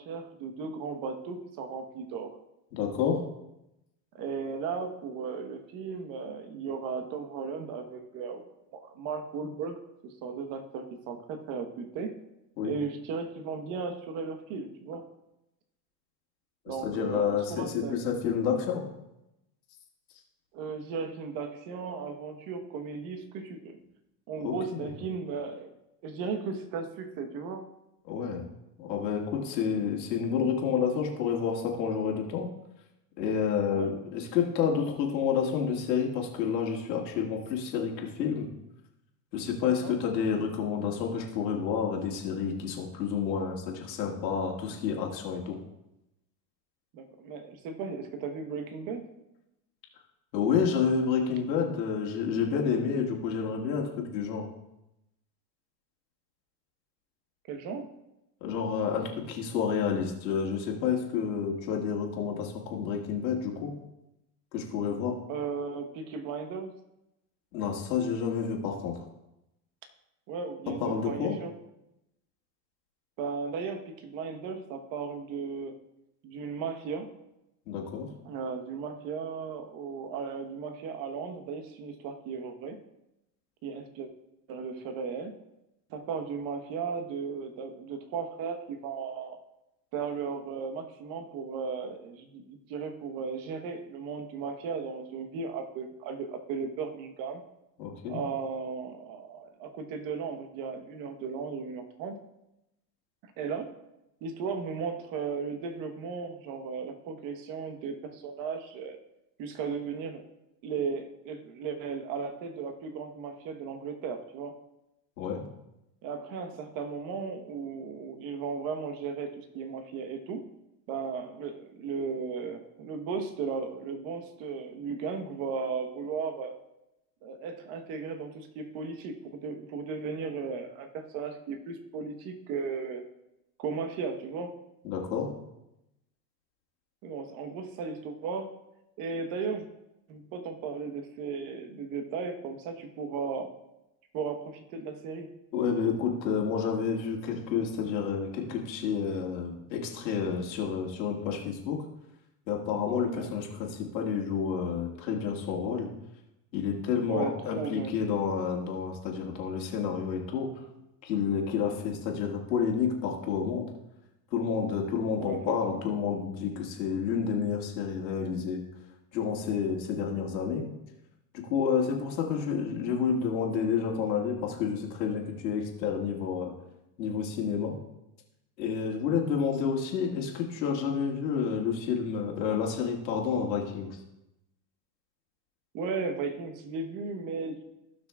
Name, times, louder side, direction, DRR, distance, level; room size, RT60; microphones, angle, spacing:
voice 1, 0.0-2.3 4.1-8.4 8.7-9.7 10.0-12.1 12.6-15.0 16.7-18.0 20.5-23.8 24.3-25.7 26.0-27.6 33.7-33.9 39.6-40.0 46.9-49.1 57.5-57.9 65.3-66.7 70.3-71.5 73.2-75.8 76.2-77.1 78.2-82.8 83.6-84.1 84.5-85.4 85.9-89.4 89.9-97.4 98.1-102.2 103.4-103.7 104.2-109.0 109.4-110.2 110.6-114.6 116.0-120.4 120.9-126.6 127.2-133.0 133.6-134.6 137.0-138.5 139.0-139.7 140.1-143.5 144.1-145.3 153.1-153.3 157.1-157.9 165.2-165.8 185.7-187.6, right 5 dB, 45° right, 6 dB, 1.1 m, -36 dB
voice 2, 2.7-3.2 12.6-12.8 16.7-18.9 24.4-24.9 28.1-28.5 28.8-32.5 33.2-38.5 39.3-45.6 50.3-54.4 58.4-63.7 64.5-65.2 67.5-69.0 70.8-71.4 77.7-78.1 97.8-98.2 115.2-115.4 134.8-135.3 145.5-151.8 152.5-155.9 156.5-160.5 161.0-163.7 164.3-168.7 169.1-170.7 171.3-176.5 177.0-177.8 178.6-184.0, left 7 dB, 85° left, 0 dB, 2.0 m, -29 dB
16.5 x 6.1 x 2.3 m, 0.89 s
supercardioid pair, 140°, 49 cm